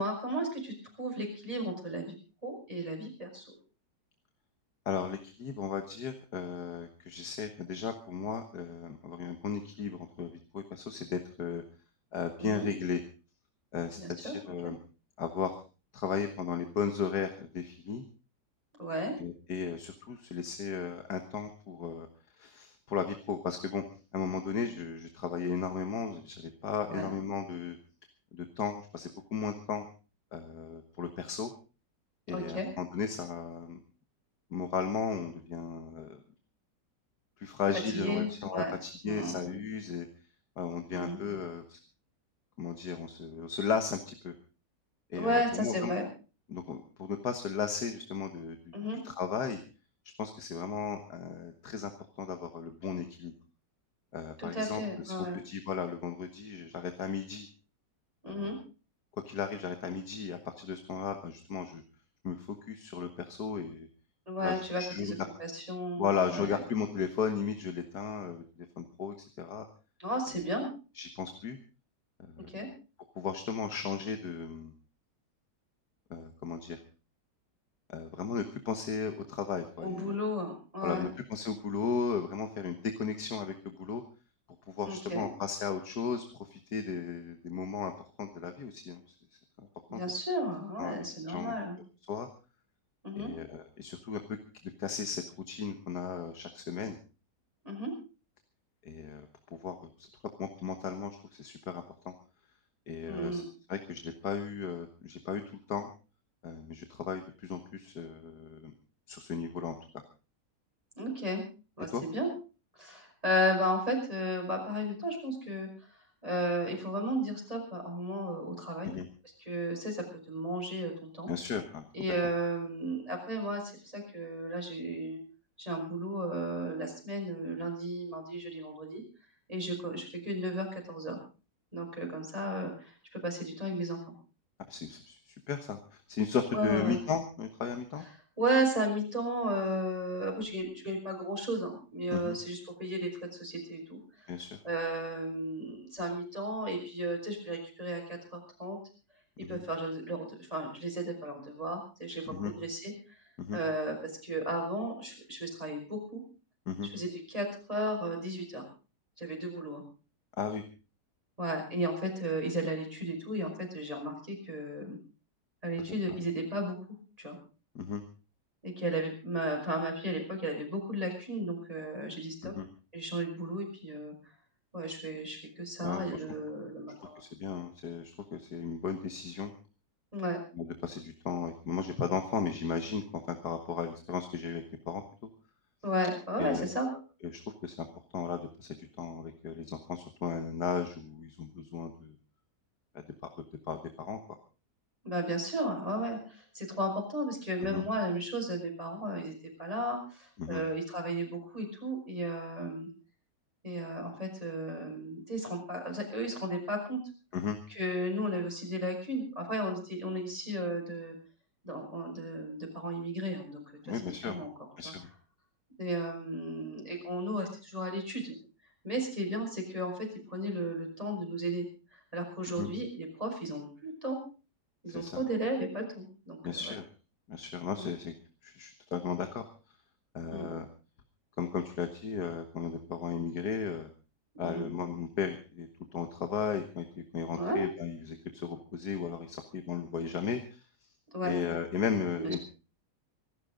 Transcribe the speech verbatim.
Moi, comment est-ce que tu trouves l'équilibre entre la vie pro et la vie perso? Alors l'équilibre, on va dire, heu, que j'essaie bah, déjà pour moi, heu, avoir un bon équilibre entre vie pro et perso, c'est d'être, heu heu, bien Mmh. réglé. Heu, Bien sûr, c'est-à-dire, OK. hem, avoir travaillé pendant les bonnes horaires définies Ouais, et et heu, surtout se laisser, heu, un temps pour, heu, pour la vie pro. Parce que bon, à un moment donné, je je travaillais énormément, j'avais j'avais pas ouais, énormément de de temps, je passais beaucoup moins de temps, heu, pour le perso et à un OK. moment donné, ça, mmh, moralement, on devient, heu plus fragile, on va Fatigué? dire, ouais, Ouais. fatigué, Mmh mh. ça use et voilà, on devient un Mmh. peu, heu, comment dire? On se on se lasse un petit peu et heu, Ouais, pour ça moi c'est vrai. vraiment donc on pour ne pas se lasser justement de du Mmh du mh. travail, je pense que c'est vraiment, heu, très important d'avoir le bon équilibre. Heu, par Tout à exemple, fait, si on ouais. te dit: «Voilà, le vendredi, je j'arrête à midi, Mmh mh. heu, quoi qu'il arrive, j'arrête à midi et à partir de ce temps-là, bah, justement, je je me focus sur le perso et voilà, Ouais, je tu vas sur je tes regarde occupations, voilà, je ouais. regarde plus mon téléphone, limite je l'éteins, heu, le téléphone pro et cetera Oh, c'est et bien. j'y pense plus, heu, OK. pour pouvoir justement changer de, mmh, heu, comment dire? Heu, vraiment ne plus penser au travail quoi Au et boulot, hein, voilà, ne ouais. plus penser au boulot, heu, vraiment faire une déconnexion avec le boulot pour pouvoir justement OK. passer à autre chose, profiter des des moments importants de la vie aussi, hein. C'est c'est très important Bien de sûr, passer du temps ouais, avec c'est des gens normal. autour de soi Mmh mh. et heu et surtout un peu de casser cette routine qu'on a, heu, chaque semaine Mmh mh. et heu, pour pouvoir, heu, en tout cas pour moi mentalement, je trouve que c'est super important. Et heu, c'est Mmh. c'est vrai que je l'ai pas eu, heu, j'ai pas eu tout le temps, heu, mais je travaille de plus en plus, heu, sur ce niveau-là, en tout cas. OK. Et Bah, toi? c'est bien. Heu, bah, en fait, heu, bah, pareil que toi, je pense que Heu, il faut vraiment dire stop à un moment, heu, au travail Mmh. parce que ça, ça peut te manger, heu, ton temps Bien sûr, ah et complètement. hem, après moi, c'est pour ça que là, j'ai j'ai un boulot, heu, la semaine, heu, lundi, mardi, jeudi, vendredi et je co je fais que neuf heures quatorze heures donc heu, comme ça, heu, je peux passer du temps avec mes enfants. Ah c'est c'est c'est super ça. C'est une sorte Ouais, ouais, de ouais. mi-temps? Un travail à mi-temps? Ouais, c'est à mi-temps, heu, après je gagne je gagne pas grand chose, hein, mais heu, Mmh. c'est juste pour payer les frais de société et tout. Bien sûr. Hem, c'est un mi-temps et puis, heu, tu sais, je peux les récupérer à quatre heures trente. Ils Mmh peuvent mh. faire leurs leurs de enfin, je les aide à faire leurs devoirs, tu sais, je les vois Mmh. progresser, Mmh. heu, parce qu'avant, je fais je faisais travailler beaucoup. Je Mmh. faisais du quatre heures, heu, dix-huit heures. J'avais deux boulots, hein. Ah oui. Ouais et en fait, heu, ils allaient à l'étude et tout et en fait, j'ai remarqué qu'à Ah l'étude, d'accord. ils aidaient pas beaucoup, tu vois? Mmh. Et qu'elle avait ma enfin, ma fille à l'époque, elle avait beaucoup de lacunes donc heu, j'ai dit: «Stop». Mmh. J'ai changé de boulot et puis, heu, ouais, je fais je fais que Ah ça et franchement, le le je trouve matin. que c'est bien, hein. C'est je trouve que c'est une bonne décision, Ouais. heu, de passer du temps avec moi j'ai pas d'enfant, mais j'imagine qu'enfin par rapport à l'expérience que j'ai eue avec mes parents plutôt. Ouais, ouais, ouais, Et c'est heu ça. et je trouve que c'est important, voilà, de passer du temps avec, heu, les enfants, surtout à un âge où ils ont besoin de, bah, des par des par des parents, quoi. Bah, bien sûr, ouais, ouais. C'est trop important parce que Mmh même mh. moi, la même chose, heu, mes parents, heu, ils étaient pas là, Mmh mh. heu, ils travaillaient beaucoup et tout et hem et heu, en fait, hem, tu sais, ils se rendent pas ça eux, ils se rendaient pas compte Mmh mh. que nous, on avait aussi des lacunes. Après, on était on est ici, heu, de dans en de de parents immigrés, hein, donc heu, tu vois, Oui, c'est bien sûr, différent encore, bien tu vois? sûr. Et hem et qu'on nous, on restait toujours à l'étude. Mais ce qui est bien, c'est qu'en fait, ils prenaient le le temps de nous aider. Alors Mmh mh. qu'aujourd'hui, les profs, ils ont plus le temps. Ils C'est ont trop ça, d'élèves et pas le temps. Donc bien heu, voilà. sûr, bien sûr. Non, Mmh. c'est c'est je suis je suis totalement d'accord. Mmh. Heu, comme comme tu l'as dit, heu, quand on a des parents immigrés, heu, bah, Mmh. heu, moi, mon père était tout le temps au travail. Quand il était quand il Ouais, rentrait, ben, il faisait que de se reposer ou alors il sortait, ben, on le voyait jamais ouais, et heu et même, heu bien et sûr.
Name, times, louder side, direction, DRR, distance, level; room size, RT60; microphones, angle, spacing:
voice 1, 0.0-2.1 2.4-3.5 12.4-12.7 14.0-14.4 14.6-14.7 18.8-19.1 26.9-27.1 32.3-32.7 37.9-38.7 39.0-39.4 40.9-41.2 45.1-46.1 48.7-49.0 54.4-55.4 58.2-58.6 64.3-66.6 70.0-70.7 72.5-72.7 79.8-81.1 84.8-85.3 89.9-91.8 93.0-93.3 97.6-97.9 103.1-103.4 111.0-111.4 111.8-112.3 112.8-115.7 116.2-118.9 119.5-121.3 121.9-125.2 125.6-129.0 129.5-131.2 131.7-134.1 136.5-137.0 138.4-144.0 144.6-148.8 149.4-152.9 153.5-156.2 156.8-158.6 159.2-159.8 161.4-165.0 165.6-167.4 168.6-172.5 172.9-174.1 174.7-177.2 180.1-180.4 185.8-186.9 195.0-202.9 203.6-207.0 207.7-211.1 211.6-213.6 213.9-214.5 214.8-214.9 215.8-218.4 218.8-221.6 222.1-224.2 224.8-226.7 227.8-227.9 230.3-230.5 234.4-234.7 237.4-237.7 241.1-241.3 242.2-242.4, equal, 20° right, 0 dB, 5.6 m, -34 dB
voice 2, 4.9-11.6 12.1-13.0 13.7-14.8 15.2-15.6 15.9-18.0 19.2-22.1 22.4-23.8 24.1-27.8 28.3-29.9 30.3-31.5 32.3-33.8 34.5-36.2 37.4-40.1 40.6-41.8 42.6-44.3 45.1-46.0 46.5-48.7 49.0-49.6 50.2-51.9 52.2-53.3 54.1-57.5 58.3-58.5 59.3-61.8 62.2-63.9 64.4-65.3 66.0-68.4 68.8-69.7 71.0-71.6 72.3-72.6 73.2-74.7 76.1-76.8 77.9-80.2 80.8-84.0 84.7-87.9 88.2-89.0 89.3-89.7 89.9-90.0 90.8-91.0 91.3-91.6 92.1-92.3 93.2-94.2 94.8-97.0 98.9-100.1 100.4-102.1 102.9-103.4 103.7-105.4 105.7-105.9 106.4-108.7 109.1-109.8 111.9-112.0 118.8-119.1 121.3-121.9 122.2-122.3 134.7-138.0 142.1-142.4 144.3-144.6 149.4-149.6 152.3-152.5 153.4-153.6 156.7-156.9 160.4-160.6 165.8-166.2 167.8-168.0 172.4-172.7 175.8-176.2 177.2-179.5 180.6-185.0 186.4-187.9 188.1-188.7 189.0-192.2 193.0-193.1 193.7-194.2 197.6-197.9 200.4-200.6 207.3-207.6 213.8-214.4 214.8-215.1 222.6-222.7 224.9-225.2 226.4-226.9 227.3-228.1 228.4-229.5 230.1-230.7 231.4-233.9 234.4-240.9 241.2-242.4, left 6 dB, 65° left, 7 dB, 1.8 m, -35 dB
25.0 x 12.5 x 3.8 m, 0.34 s
omnidirectional pair, 1.8 m